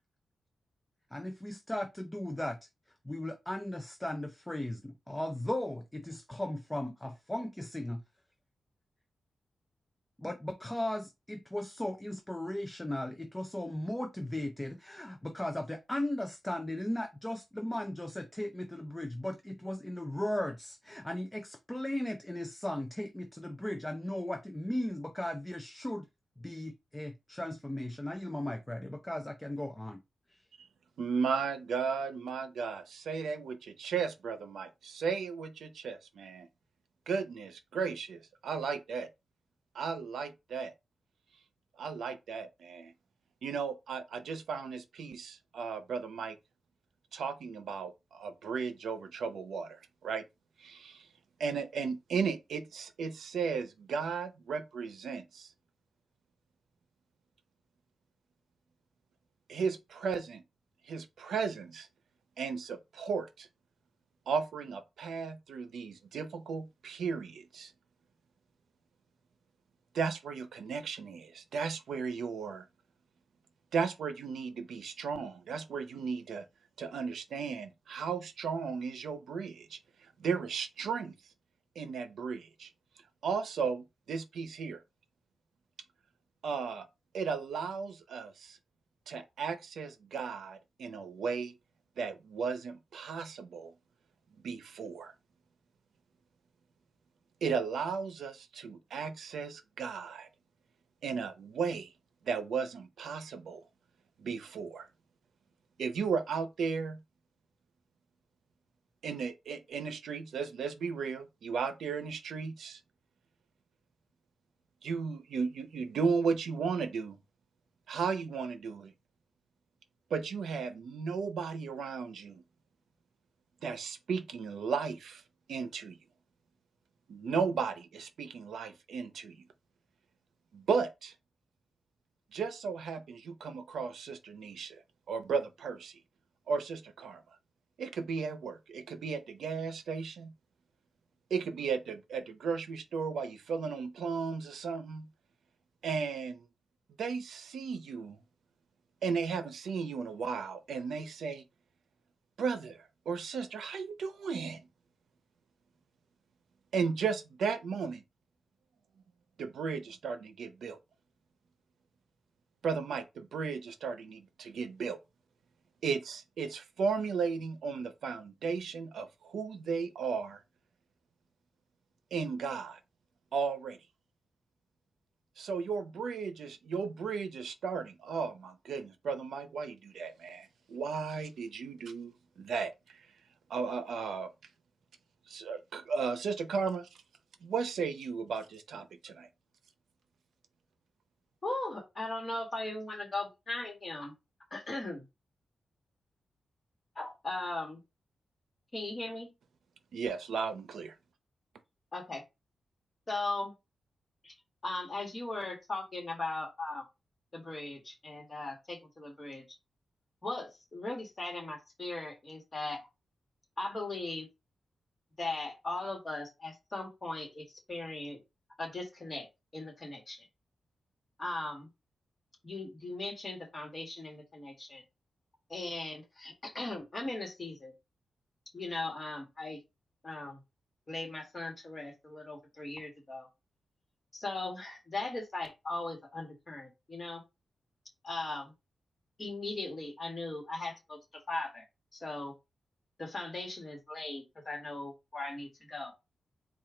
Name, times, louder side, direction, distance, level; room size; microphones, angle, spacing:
voice 1, 1.1-2.6 3.0-8.0 10.2-26.1 26.4-30.0, left 1 dB, 10° left, 0.4 m, -37 dB
voice 2, 31.0-36.5 37.1-39.1 39.7-40.7 41.8-42.9 43.4-46.4 47.1-50.2 50.6-51.1 51.4-55.5 59.5-60.4 60.9-61.9 62.4-63.5 64.3-67.7 69.9-72.7 73.7-76.4 76.8-79.8 80.2-81.1 81.8-82.7 83.2-84.8 86.4-86.9 87.1-88.6 89.1-91.5 92.0-93.7 94.4-95.1 97.4-100.3 101.0-101.9 102.2-103.6 104.2-104.9 105.8-107.0 109.0-112.8 114.8-117.2 117.9-118.9 120.1-122.4 123.6-125.2 125.5-126.0 127.1-129.4 130.5-131.1 132.3-134.8 135.1-136.0 136.5-137.2 137.8-140.3 141.3-145.1 145.8-146.4 147.0-148.2 149.0-151.4 152.4-154.6 156.7-158.0 159.4-160.8 162.6-165.0 165.8-170.4 172.1-172.8 173.3-173.8 175.4-183.0 183.5-184.3 185.3-186.9 187.4-189.3 199.9-200.9, right 5 dB, 90° right, 0.6 m, -35 dB
voice 3, 191.4-194.1 194.5-195.0 196.9-197.8 198.7-199.3 201.9-202.2 203.1-203.5 204.2-204.3 204.6-206.9 207.3-209.6 210.2-212.9 213.6-214.3 215.2-218.2 218.6-219.3 219.5-220.3 221.2-221.7 222.4-224.8 225.5-227.7 228.5-229.6 230.0-230.4 230.9-233.3 234.1-237.2 238.0-238.5 239.2-241.6 241.9-242.3 243.0-245.9, left 2 dB, 30° left, 1.6 m, -38 dB
4.3 x 2.4 x 4.8 m
wide cardioid pair, 120°, 0 cm